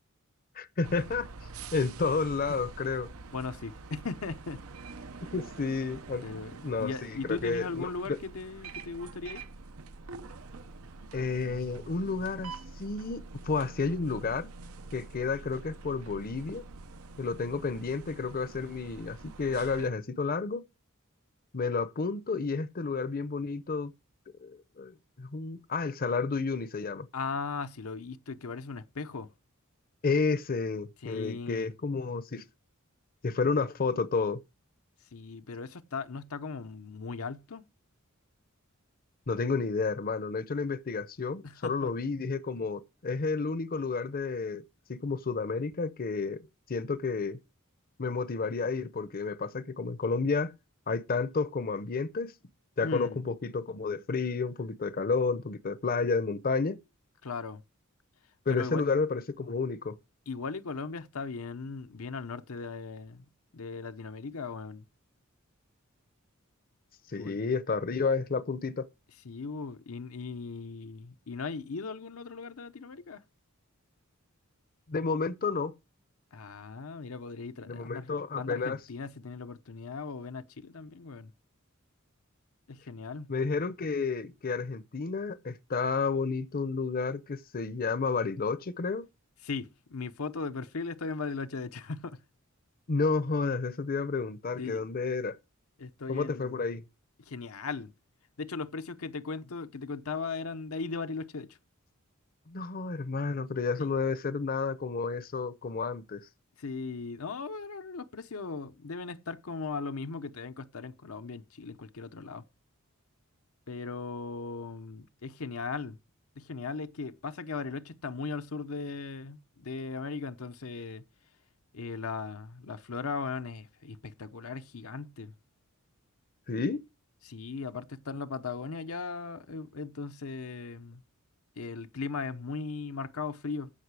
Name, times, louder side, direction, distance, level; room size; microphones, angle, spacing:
voice 1, 0.5-1.3 1.7-3.1 5.3-7.9 11.1-14.5 14.9-16.6 17.2-20.6 21.5-23.9 24.4-27.1 30.0-32.5 33.2-34.4 39.3-44.6 44.9-47.4 48.0-50.5 50.9-52.3 52.8-56.8 58.5-60.0 67.1-68.9 74.9-75.7 77.7-78.8 83.3-89.0 92.9-95.4 96.1-96.8 102.5-106.3 126.5-126.8, left 4 dB, 45° left, 0.7 m, -31 dB
sound 1, 0.8-19.9, right 3 dB, 90° right, 0.8 m, -46 dB
voice 2, 3.3-4.7 6.2-9.4 27.1-29.3 31.0-31.7 35.1-37.6 41.4-41.9 52.8-53.2 57.2-57.6 58.5-58.8 60.3-63.2 63.5-64.8 67.2-67.4 69.2-73.2 76.3-81.3 82.7-83.3 89.4-92.2 94.6-94.8 95.8-96.7 97.3-97.9 98.4-101.6 103.8-103.9 106.6-112.4 113.7-116.0 116.4-121.0 121.7-125.3 127.2-131.0 131.6-133.7, left 4 dB, 85° left, 0.8 m, -38 dB
15.0 x 5.7 x 4.8 m
head